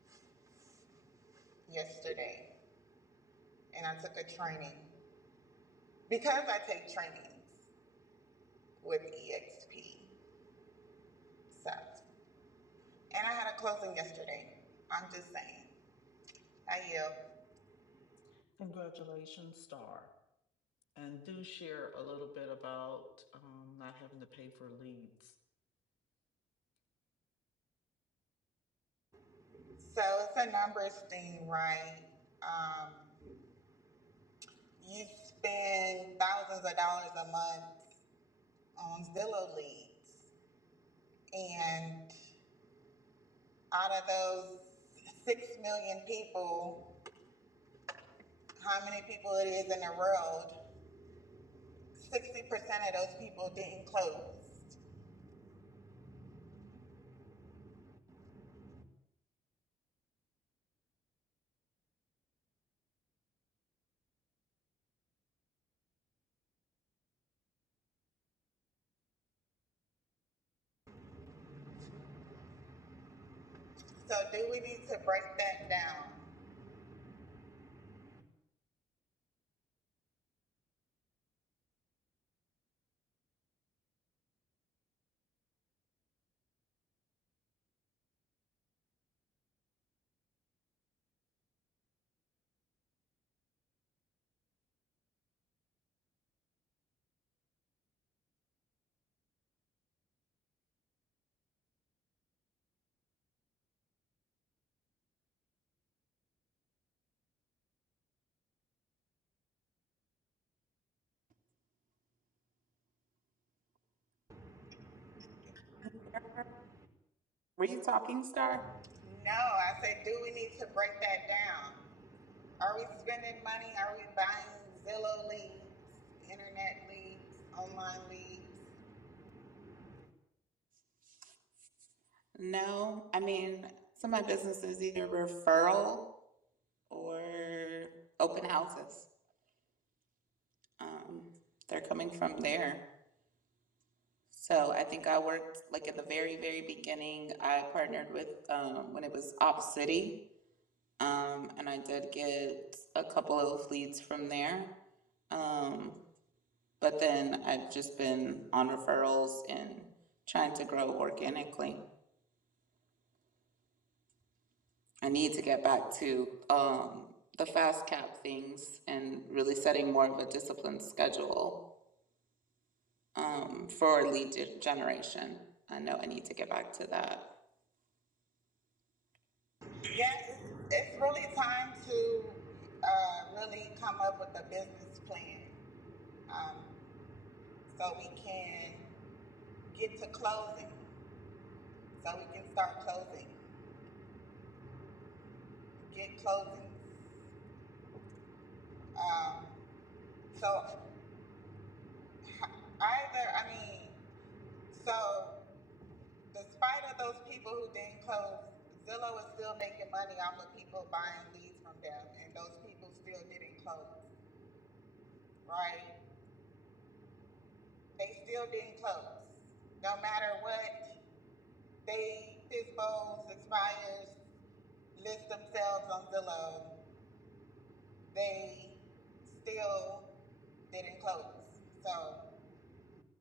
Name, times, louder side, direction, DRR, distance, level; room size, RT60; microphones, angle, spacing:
voice 1, 1.7-2.5 3.7-5.1 5.8-7.4 8.8-15.7 16.2-16.3 16.7-17.2 29.1-29.2 29.5-32.1 32.4-33.4 34.4-34.5 34.8-37.7 38.8-39.9 41.3-42.4 43.7-44.5 45.0-46.8 47.9-48.0 48.6-58.8 70.9-78.2 114.3-116.9 118.5-118.6 118.9-130.1 179.6-233.0, right 2 dB, 20° right, 2 dB, 5.4 m, -41 dB
voice 2, 18.6-20.1 21.0-25.4, left 7 dB, 85° left, 9 dB, 2.2 m, -48 dB
voice 3, 117.6-118.6 132.4-133.7 134.0-136.0 136.9-137.9 138.2-138.9 140.8-141.2 141.7-142.8 144.4-145.4 145.7-150.1 151.0-152.6 152.9-154.7 155.3-155.9 156.8-159.9 160.3-161.8 165.0-167.0 167.4-171.5 173.1-175.4 175.7-177.2 179.8-180.1, right 6 dB, 55° right, 5 dB, 2.8 m, -34 dB
20.5 x 17.0 x 9.1 m, 0.77 s
hypercardioid pair, 45°, 16 cm